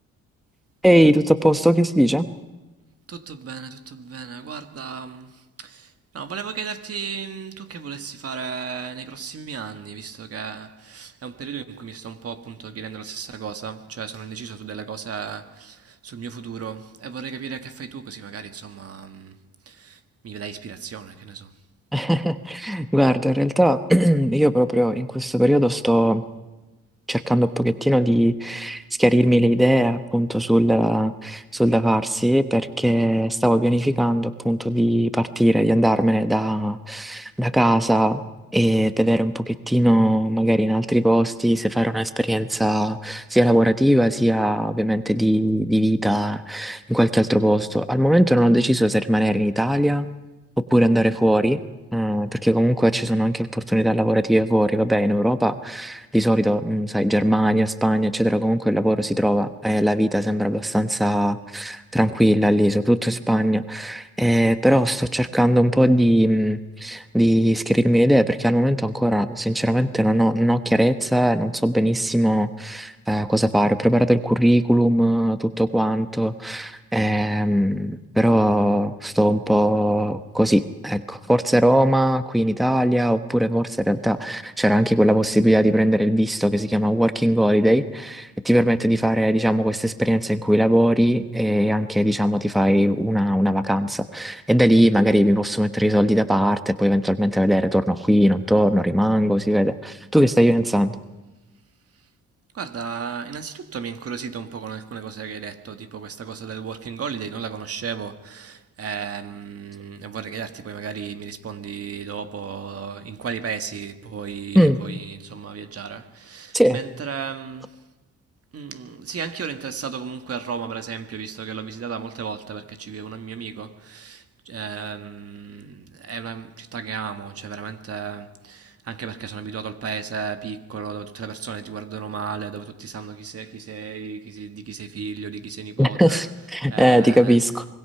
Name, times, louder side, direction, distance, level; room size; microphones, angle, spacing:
voice 1, 0.8-2.3 21.9-26.2 27.1-38.2 38.5-50.1 50.7-51.6 51.9-101.0 114.5-114.8 116.5-116.8 135.8-137.6, equal, ahead, 1.1 m, -20 dB
voice 2, 3.1-21.6 64.7-64.8 102.5-117.8 118.5-136.2 136.7-137.4, right 6 dB, 50° right, 1.8 m, -34 dB
25.0 x 21.5 x 5.8 m
cardioid pair, 90°, 30 cm